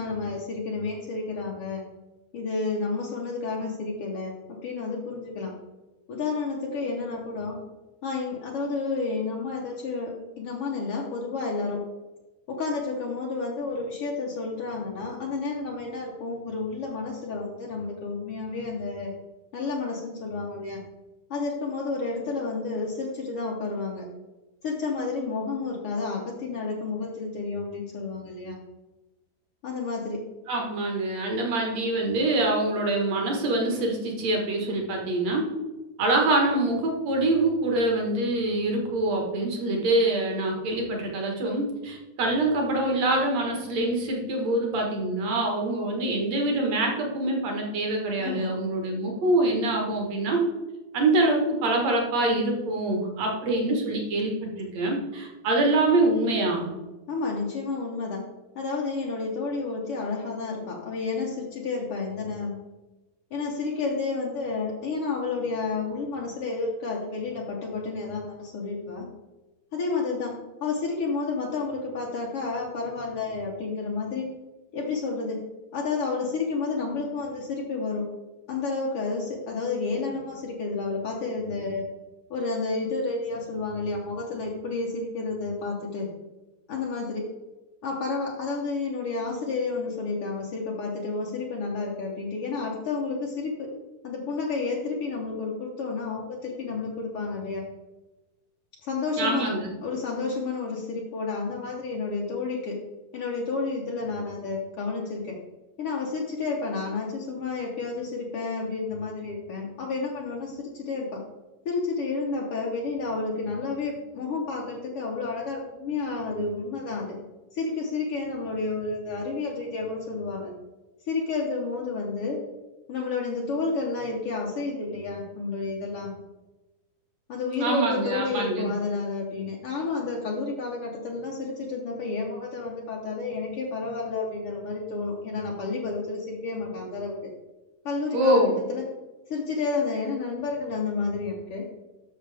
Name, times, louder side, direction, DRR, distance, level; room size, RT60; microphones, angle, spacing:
voice 1, 0.0-1.8 2.3-5.5 6.1-7.6 8.0-11.8 12.5-19.1 19.5-20.8 21.3-24.1 24.6-28.6 29.6-30.2 48.2-48.5 57.1-58.2 58.5-62.6 63.3-69.1 69.7-74.3 74.7-75.4 75.7-78.1 78.5-81.8 82.3-86.1 86.7-87.2 87.8-93.7 94.0-97.6 98.8-99.5 99.8-102.8 103.1-105.4 105.8-111.2 111.6-117.2 117.5-120.5 121.0-122.4 122.9-126.1 127.3-137.3 137.8-138.9 139.3-141.6, left 4 dB, 85° left, -3 dB, 1.2 m, -30 dB
voice 2, 30.5-35.5 36.0-50.4 50.9-54.3 54.6-56.7 99.2-99.7 127.6-128.7 138.1-138.6, right 2 dB, 55° right, 1 dB, 2.3 m, -25 dB
11.5 x 6.7 x 3.5 m, 1.1 s
omnidirectional pair, 4.3 m